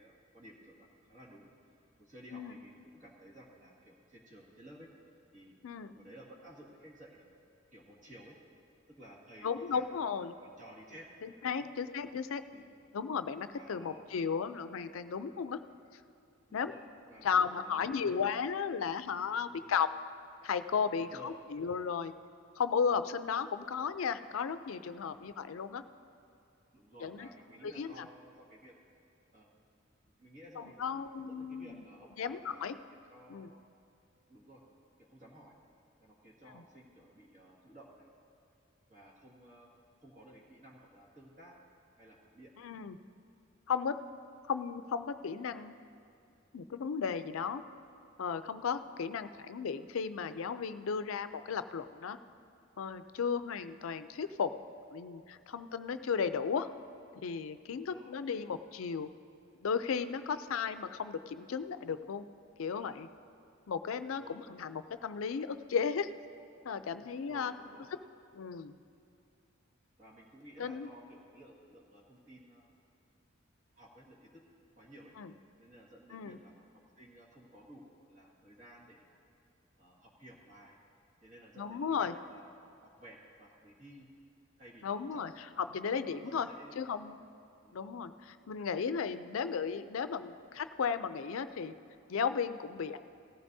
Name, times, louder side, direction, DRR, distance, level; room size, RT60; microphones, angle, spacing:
voice 1, 0.0-1.5 2.0-4.9 5.3-5.6 5.9-7.4 7.7-8.4 8.9-9.9 10.4-11.1 11.4-11.7 12.5-12.7 13.5-14.1 16.5-16.8 17.1-18.1 19.5-19.8 21.0-21.5 25.1-25.3 26.7-28.7 29.3-29.5 30.1-32.7 33.1-33.7 34.3-34.6 35.0-35.5 36.0-38.1 38.9-39.7 40.0-41.6 42.0-42.5 57.7-58.1 64.0-64.6 67.1-67.9 70.0-72.7 73.7-74.4 74.7-75.1 75.6-79.0 79.8-80.8 81.2-82.5 82.8-84.1 84.6-85.2 85.5-85.7 86.0-86.9 87.6-87.9, right 1 dB, 40° right, -4 dB, 2.0 m, -55 dB
voice 2, 9.4-10.3 11.2-12.4 12.9-15.6 16.5-16.7 17.2-19.9 20.4-22.1 22.6-25.8 27.0-27.3 27.6-28.1 30.6-31.8 32.2-32.8 33.3-33.5 36.5-36.6 42.6-43.0 43.7-43.9 44.4-45.7 46.5-47.6 48.2-52.2 52.8-54.5 54.9-56.7 57.2-59.1 59.6-62.3 62.6-63.1 63.7-66.1 66.6-67.5 68.3-68.7 70.6-70.9 75.2-75.3 76.1-76.4 81.6-82.1 84.8-85.3 85.6-86.5 86.8-87.2 87.7-91.7 92.1-93.0, left 6 dB, 80° left, 12 dB, 0.4 m, -35 dB
17.5 x 14.5 x 2.7 m, 2.4 s
head